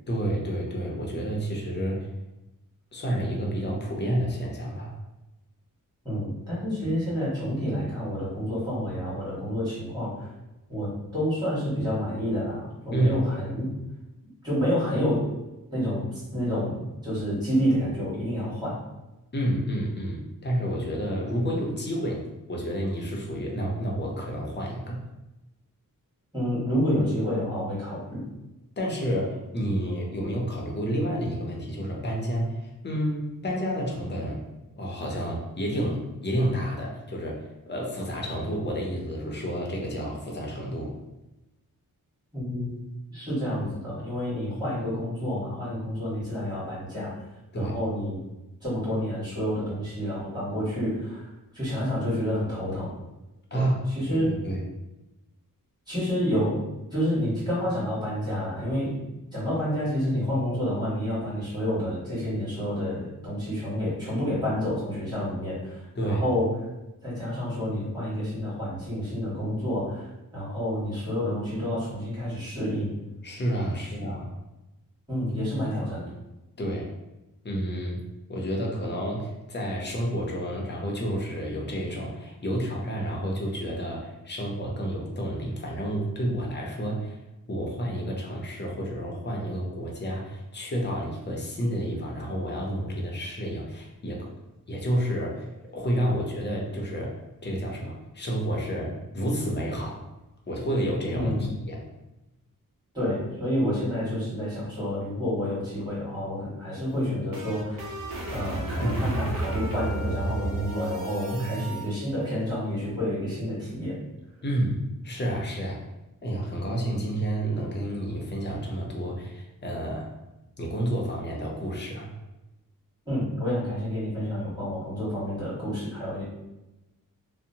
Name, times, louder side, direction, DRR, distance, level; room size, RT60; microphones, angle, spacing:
voice 1, 0.1-2.1 2.9-5.0 12.9-13.2 19.3-25.0 28.8-34.5 34.7-41.0 47.5-47.7 53.5-53.8 54.1-54.6 66.0-66.3 73.2-74.4 76.6-76.9 77.4-78.0 78.3-87.2 87.5-94.3 94.7-95.5 95.7-97.2 97.4-100.0 100.5-101.8 108.8-109.1 111.3-111.7 114.4-115.9 116.2-120.1 120.6-122.1, equal, 30° left, -2 dB, 0.6 m, -30 dB
voice 2, 6.0-10.3 10.7-13.7 14.4-15.3 15.7-18.8 26.3-28.2 42.3-42.8 43.1-47.1 47.5-48.2 48.6-51.3 51.5-52.9 53.5-53.7 53.9-54.4 55.9-56.6 56.9-59.0 59.3-66.5 67.0-72.9 73.8-73.9 75.1-76.1 101.1-101.4 102.9-107.9 108.3-114.0 123.1-126.2, equal, 10° right, -10 dB, 1.5 m, -29 dB
sound 1, 106.9-111.9, right 2 dB, 70° right, 0.6 m, -32 dB
2.7 x 2.0 x 2.7 m, 0.99 s
wide cardioid pair, 130°, 35 cm